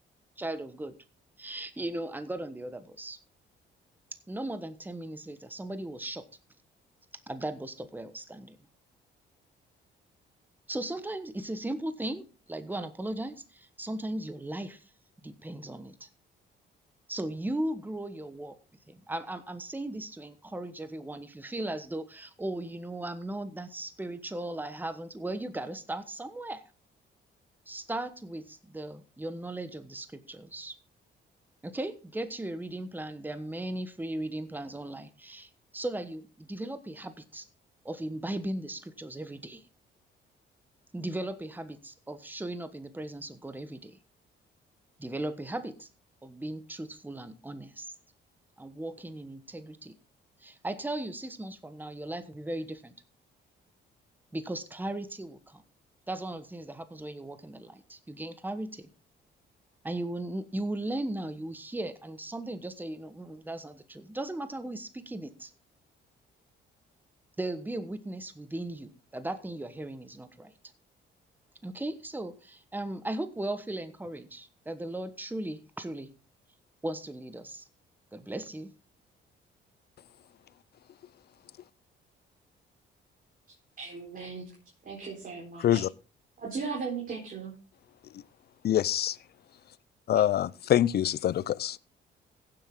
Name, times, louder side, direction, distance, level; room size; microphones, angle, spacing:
voice 1, 0.4-0.9 1.4-3.2 4.3-6.2 7.3-8.6 10.7-14.8 15.2-16.1 17.1-18.5 18.9-26.6 27.7-30.8 31.6-37.4 37.8-39.6 40.9-44.0 45.0-45.9 46.2-47.9 48.6-49.9 50.4-52.9 54.3-55.6 56.1-58.9 59.8-65.5 67.4-70.5 71.6-76.1 76.8-77.7 78.1-78.7, right 1 dB, 10° right, 1.2 m, -37 dB
voice 2, 83.8-84.5 84.8-85.8 86.4-87.5, right 5 dB, 45° right, 4.0 m, -37 dB
voice 3, 85.6-85.9 88.6-89.2 90.1-91.8, left 11 dB, 55° left, 0.5 m, -25 dB
16.0 x 7.5 x 3.7 m
cardioid pair, 90°, 20 cm